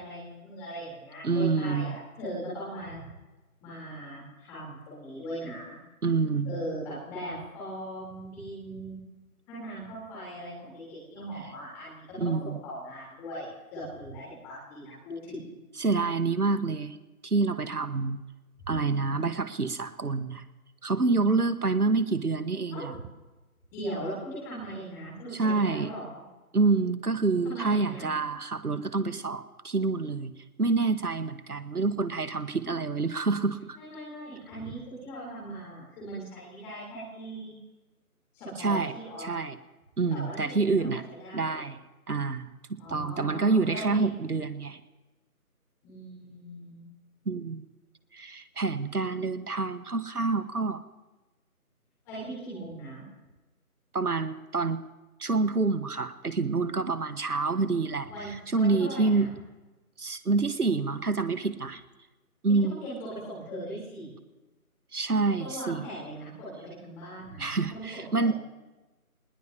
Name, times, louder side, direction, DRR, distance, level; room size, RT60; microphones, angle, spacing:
voice 1, 0.0-3.1 3.6-5.8 6.4-9.0 9.5-15.5 18.6-18.7 22.7-22.9 23.7-26.2 27.4-28.1 33.8-37.5 38.3-39.3 40.1-41.6 42.8-44.1 45.8-46.8 52.1-53.0 58.1-59.3 62.5-64.1 65.4-68.3, right 1 dB, 5° left, -8 dB, 3.4 m, -39 dB
voice 2, 1.2-2.0 6.0-6.6 12.2-12.6 15.8-17.0 17.2-18.2 18.7-20.4 20.8-22.9 25.3-25.9 26.5-30.3 30.6-33.8 38.6-38.9 39.2-39.6 40.0-41.0 41.3-41.8 42.1-44.8 47.2-47.7 48.1-50.8 53.9-54.8 55.2-59.3 60.0-61.8 62.4-62.8 64.9-65.8 67.4-68.3, right 4 dB, 85° right, 11 dB, 1.4 m, -27 dB
24.5 x 20.0 x 2.8 m, 1.1 s
figure-of-eight pair, 165°, 45 cm